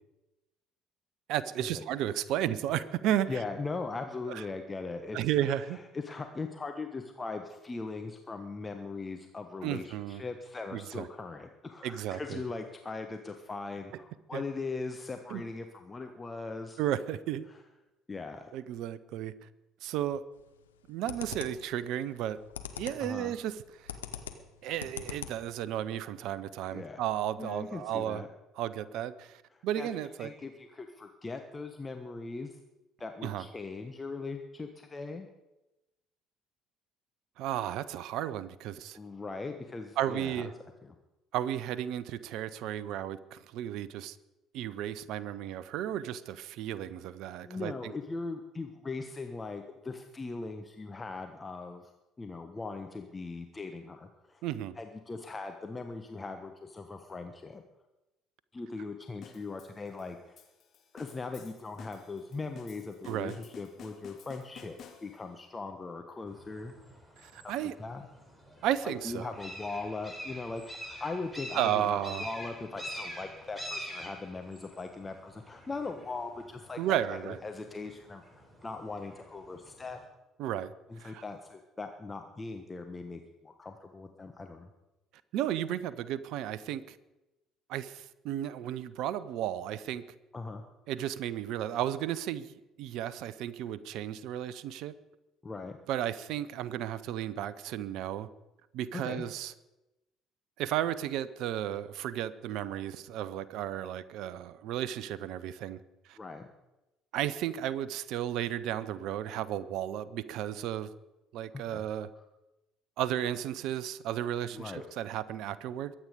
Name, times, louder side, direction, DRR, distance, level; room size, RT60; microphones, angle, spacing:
voice 1, 1.3-3.4 4.3-4.4 5.1-5.8 9.6-10.2 10.7-11.1 11.8-12.4 14.3-14.4 15.3-15.4 16.8-17.5 18.5-19.5 19.8-20.2 20.9-22.4 22.8-23.9 24.6-28.2 28.6-30.3 33.2-33.4 37.4-39.0 40.0-40.5 41.3-44.2 44.5-47.9 54.4-54.7 63.1-63.4 67.2-67.7 68.6-69.3 71.5-72.3 76.8-77.4 80.4-80.7 81.0-81.2 85.3-87.0 87.7-90.0 90.9-94.9 95.9-98.3 98.7-99.5 100.6-105.8 106.1-106.2 107.1-110.9 111.3-112.1 113.0-115.9, right 11 dB, 60° right, 17 dB, 0.7 m, -33 dB
voice 2, 3.3-5.2 5.7-16.8 18.1-18.5 23.0-23.3 26.7-27.0 27.4-28.3 29.5-29.9 30.2-32.6 33.0-35.3 38.9-40.4 40.8-40.9 47.4-51.9 52.2-54.4 54.8-57.6 58.5-60.4 60.9-66.7 67.4-68.0 68.8-77.0 77.2-80.0 80.9-84.7 90.3-90.6 95.4-95.8 98.9-99.2 106.2-106.5 111.5-111.8 112.1-112.2 114.5-114.9, left 3 dB, 25° left, 5 dB, 1.3 m, -40 dB
sound 1, 20.3-20.7 21.1-21.7 22.2-23.1 23.4-25.6, left 8 dB, 80° left, 1.0 m, -41 dB
sound 2, 59.2-65.4, left 8 dB, 50° left, 2.3 m, -53 dB
sound 3, 66.3-80.1, equal, ahead, 3.5 m, -46 dB
22.5 x 8.8 x 5.2 m, 0.99 s
figure-of-eight pair, 55°, 0 cm